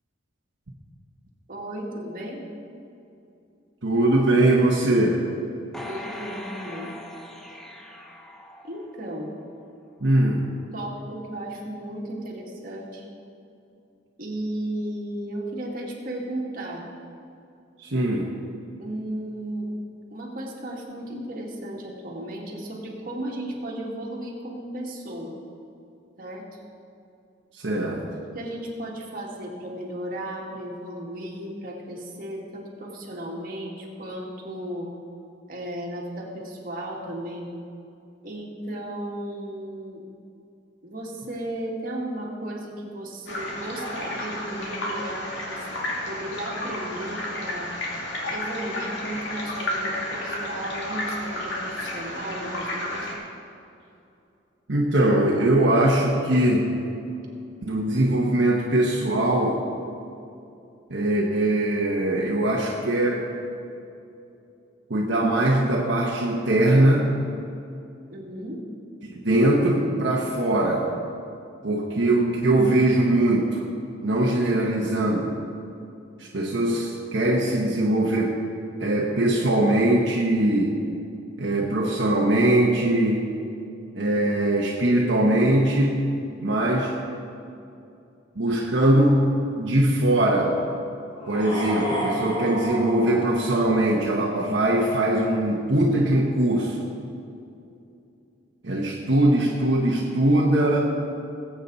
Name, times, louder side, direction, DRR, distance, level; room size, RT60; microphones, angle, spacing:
voice 1, 1.5-2.4 5.9-6.9 8.6-9.3 10.7-13.1 14.2-16.8 18.8-19.7 20.1-25.4 26.2-26.6 28.3-34.9 35.5-37.5 38.2-40.0 40.8-45.7 46.1-47.7 48.3-53.1 68.1-68.6, right 1 dB, 45° right, -3 dB, 2.4 m, -34 dB
voice 2, 3.8-5.2 10.0-10.5 17.8-18.3 27.6-28.0 54.7-56.7 57.6-59.6 60.9-63.2 64.9-67.1 69.2-70.9 71.6-73.6 74.0-75.4 76.2-78.4 78.8-80.8 81.4-83.2 83.9-86.1 86.4-86.9 88.4-89.3 89.6-90.6 91.3-96.8 98.6-100.9, right 1 dB, 70° right, -3 dB, 1.2 m, -21 dB
sound 1, 5.7-9.2 9.7-9.8, left 1 dB, ahead, 0.9 m, -40 dB
sound 2, 43.3-53.1, left 1 dB, 65° left, 2.4 m, -32 dB
sound 3, 91.2-94.2, equal, 25° left, 2.3 m, -31 dB
20.0 x 8.5 x 4.1 m, 2.7 s
head